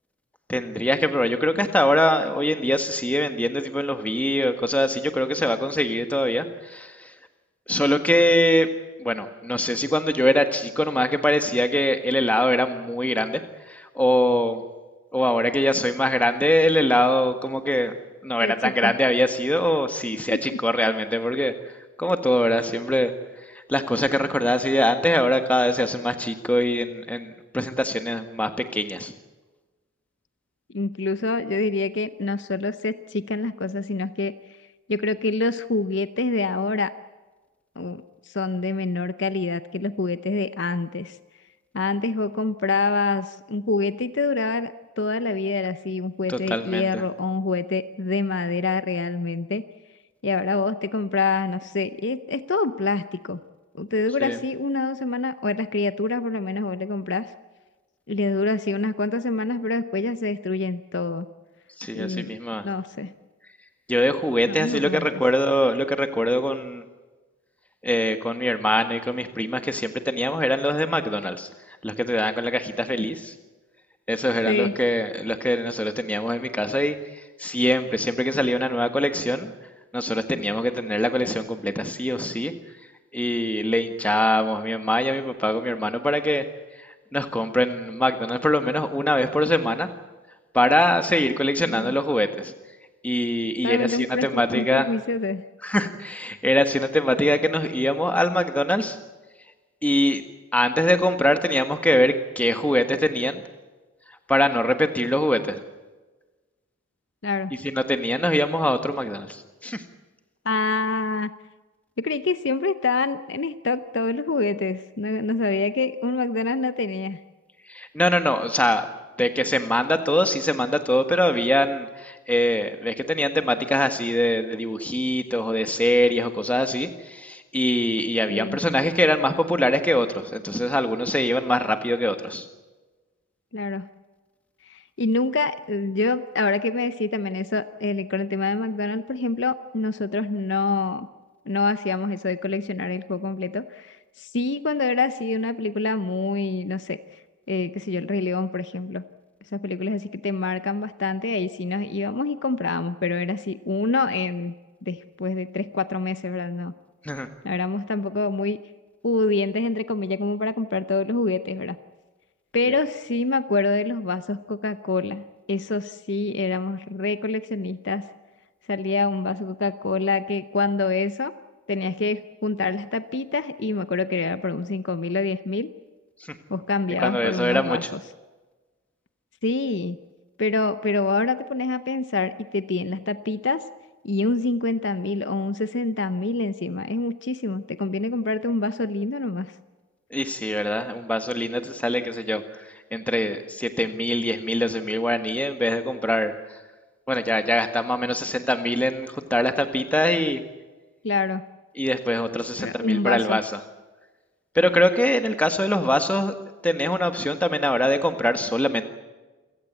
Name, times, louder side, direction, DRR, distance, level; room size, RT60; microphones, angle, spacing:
voice 1, 0.5-7.1 7.7-8.7 9.0-13.4 13.7-14.6 15.1-17.9 18.2-21.5 22.0-23.1 23.5-29.1 46.3-47.0 54.2-54.4 61.8-62.6 63.9-66.8 67.8-73.3 74.1-79.5 79.9-82.5 83.1-86.5 86.8-89.9 90.5-92.5 93.0-94.9 95.6-99.0 99.8-100.2 100.5-103.4 104.3-105.6 107.6-109.8 117.7-118.9 119.2-132.5 157.0-157.3 176.2-176.3 177.0-177.9 190.1-196.6 197.1-200.4 201.7-203.5 204.5-206.3 206.6-208.8, left 1 dB, 5° left, 8 dB, 1.6 m, -23 dB
voice 2, 18.4-18.9 20.3-20.4 30.7-34.3 34.9-36.9 37.8-38.0 38.3-41.2 41.7-49.6 50.2-53.4 53.8-57.3 58.1-61.3 61.9-62.3 62.6-63.1 64.5-65.2 72.9-73.1 74.5-74.7 91.6-91.9 93.4-95.4 107.2-107.5 110.4-111.3 112.0-117.2 128.3-128.6 133.5-133.9 134.7-141.1 141.5-147.0 147.5-149.0 149.5-154.5 154.9-156.7 157.4-158.6 159.0-161.8 162.5-168.1 168.7-171.3 171.7-175.7 176.5-178.0 179.4-180.0 180.4-183.6 184.0-189.5 201.0-201.4 202.6-203.4, left 3 dB, 55° left, 14 dB, 0.7 m, -26 dB
28.0 x 17.0 x 8.3 m, 1.2 s
head